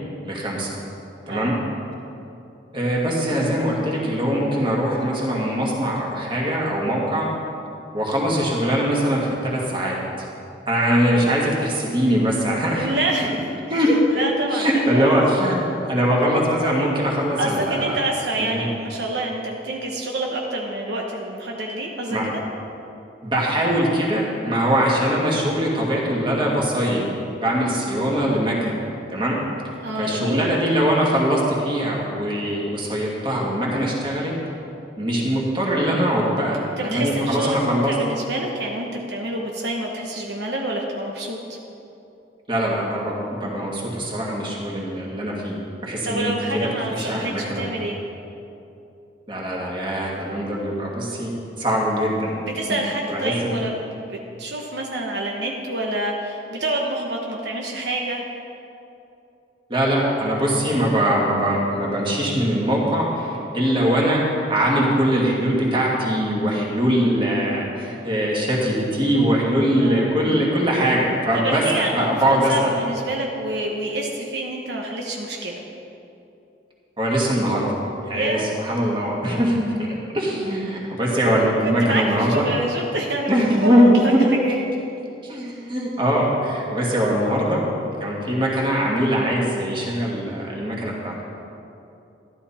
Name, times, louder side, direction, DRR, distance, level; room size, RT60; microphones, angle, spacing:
voice 1, 0.2-0.7 1.3-1.6 2.7-7.3 7.9-10.0 10.7-12.9 13.2-13.4 13.7-14.2 14.5-15.6 15.9-17.6 18.4-18.7 22.1-22.2 23.2-27.1 27.4-28.8 29.1-29.4 30.0-34.3 35.0-37.9 42.5-47.7 49.3-51.3 51.6-52.4 53.1-53.6 59.7-64.2 64.5-72.7 77.0-77.7 78.1-79.7 80.1-82.4 83.3-84.0 84.2-84.3 85.2-87.6 88.0-91.1, equal, 30° right, -3 dB, 2.3 m, -22 dB
voice 2, 1.3-1.6 11.1-11.3 12.7-15.2 17.4-22.4 29.8-30.4 36.8-41.4 46.0-47.9 52.4-58.2 69.8-70.1 71.3-75.6 78.1-78.5 80.3-80.5 81.6-84.6 85.4-85.7, right 1 dB, 70° right, -1 dB, 1.2 m, -27 dB
14.0 x 11.5 x 4.4 m, 2.7 s
head